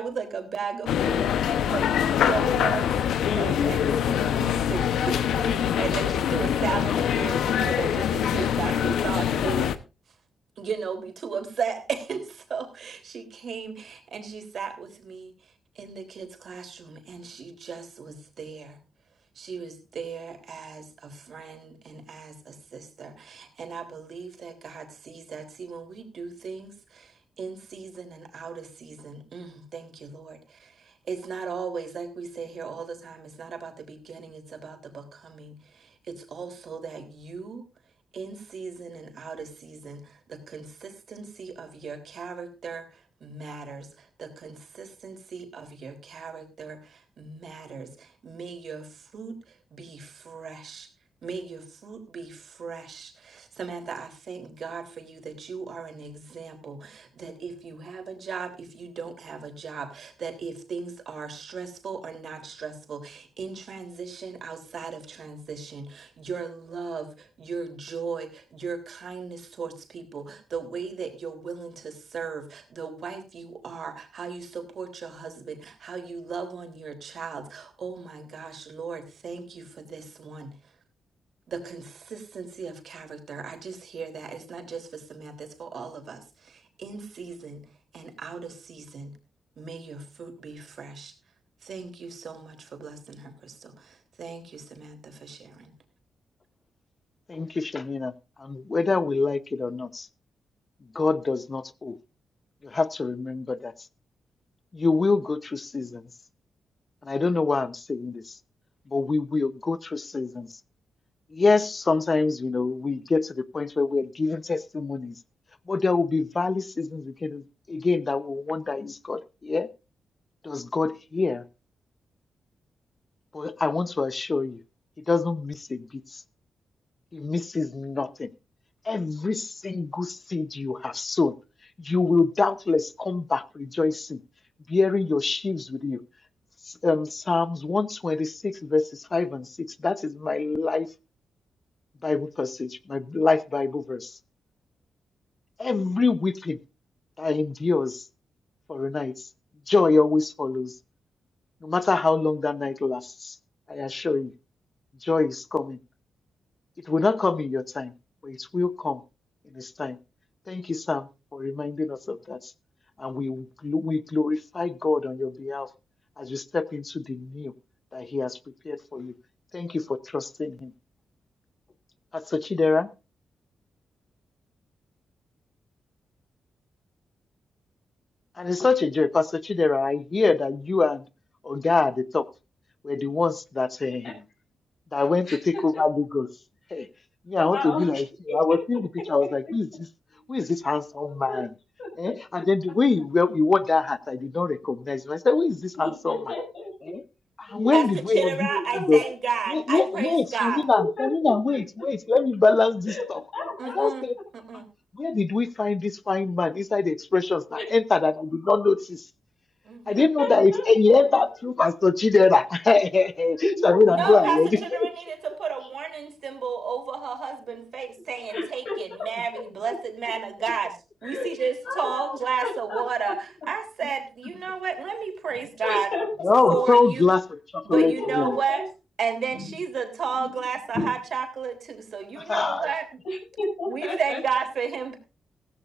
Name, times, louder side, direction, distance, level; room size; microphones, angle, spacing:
voice 1, 0.0-9.7 10.6-18.8 19.3-37.7 38.1-50.9 51.2-80.7 81.5-87.7 87.9-89.2 89.6-91.1 91.6-95.7 197.7-200.6 203.6-204.1 204.3-204.7 209.6-210.0 213.9-220.7 221.0-225.9 226.5-227.1 227.6-228.6 229.0-233.0 233.7-235.0, right 6 dB, 65° right, 3.4 m, -34 dB
sound 1, 0.9-9.7, left 9 dB, 90° left, 0.9 m, -24 dB
voice 2, 97.3-98.1 98.4-100.1 100.9-102.0 102.6-103.7 104.7-106.0 107.0-108.3 108.9-110.5 111.3-115.2 115.7-117.4 117.7-119.7 120.4-121.4 123.3-124.6 125.1-126.2 127.1-128.3 128.8-131.4 131.8-134.2 134.7-136.0 136.8-140.9 142.0-144.1 145.6-146.6 147.2-148.0 148.7-149.3 149.7-150.7 151.6-153.3 153.7-154.3 155.0-155.8 156.8-157.9 158.2-159.0 159.5-160.0 160.5-162.5 163.0-165.7 166.2-167.5 167.9-168.4 168.6-169.1 169.5-170.7 172.1-172.9 178.4-181.0 181.4-182.3 182.8-184.1 184.9-186.3 186.7-186.9 187.3-189.9 190.3-191.5 192.0-196.2 196.9-197.0 197.4-198.3 198.9-199.0 199.5-203.2 203.6-204.1 204.9-209.1 209.9-214.5 214.8-214.9 226.2-228.3 232.3-232.6, left 4 dB, 40° left, 0.9 m, -24 dB
voice 3, 187.5-188.0 188.3-188.4 191.3-191.4 191.8-191.9 195.8-196.9 197.6-197.8 198.5-198.9 200.8-201.6 202.9-203.0 203.3-203.9 207.5-207.7 208.6-208.7 209.9-211.0 213.4-214.4 218.3-218.8 221.0-221.3 221.6-223.1 225.6-226.1 227.7-228.6 230.7-230.9 233.0-234.2, left 2 dB, 70° left, 6.8 m, -31 dB
15.5 x 15.5 x 2.5 m
cardioid pair, 70°, 0 cm